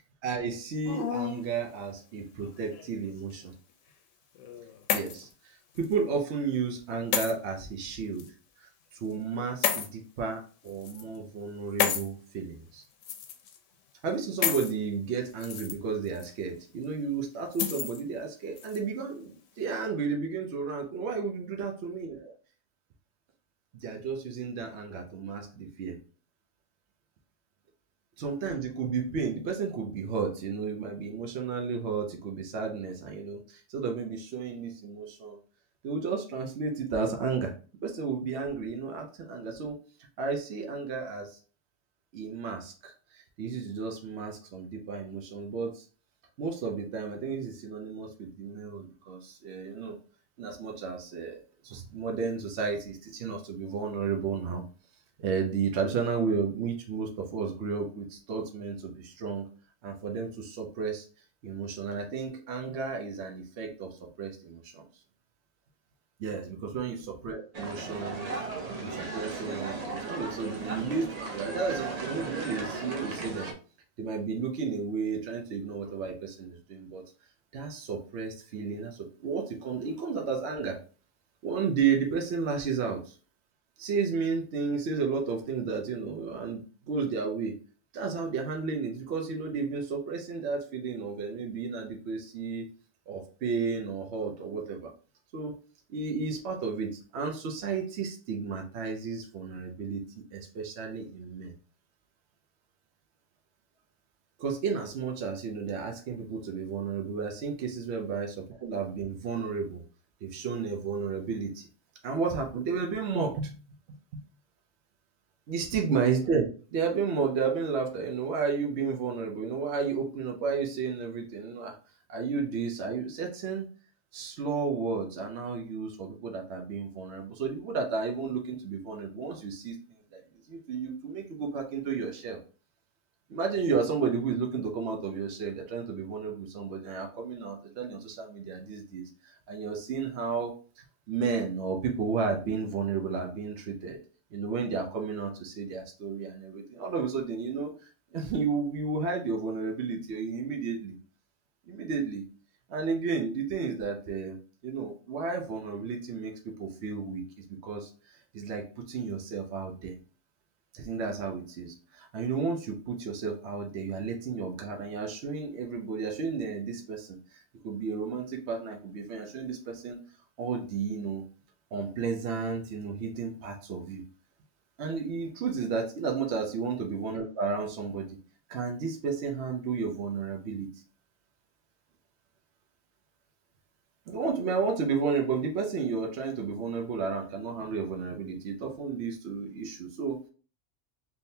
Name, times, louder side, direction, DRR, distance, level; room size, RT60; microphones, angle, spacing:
voice 1, 0.0-3.5 4.9-8.3 8.6-12.8 14.0-22.3 23.7-26.0 28.2-35.4 35.8-37.5 37.8-39.8 40.2-41.4 42.1-45.9 46.4-50.0 50.4-54.6 55.2-59.4 59.8-61.0 61.4-64.9 66.2-67.0 67.2-68.4 68.8-73.5 74.0-77.0 77.5-80.8 81.4-83.1 83.8-87.6 87.9-92.7 93.1-94.9 95.3-95.6 95.9-101.5 104.4-108.3 108.6-109.8 110.2-111.7 112.0-113.6 113.9-114.2 115.5-121.7 122.1-123.7 124.1-129.8 130.1-130.2 130.5-132.4 133.3-144.0 144.3-151.0 151.7-152.2 152.7-154.4 154.6-159.9 160.7-170.0 170.4-171.2 171.7-174.0 174.8-178.1 178.5-180.7 184.1-190.3, right 5 dB, 65° right, 2 dB, 0.9 m, -32 dB
sound 1, 0.9-1.5 2.4-3.1 4.4-5.3 5.8-5.9 7.1-7.3 8.2-8.3 9.6-9.9 10.7-11.0 11.8-12.1 13.0-13.6 14.4-14.7 15.3-15.7 16.2-16.3 17.5-18.0 18.6-18.8, left 8 dB, 85° left, 0.9 m, -30 dB
sound 2, 67.5-73.5, right 3 dB, 45° right, 0.6 m, -36 dB
3.6 x 2.7 x 2.6 m, 0.39 s
omnidirectional pair, 1.2 m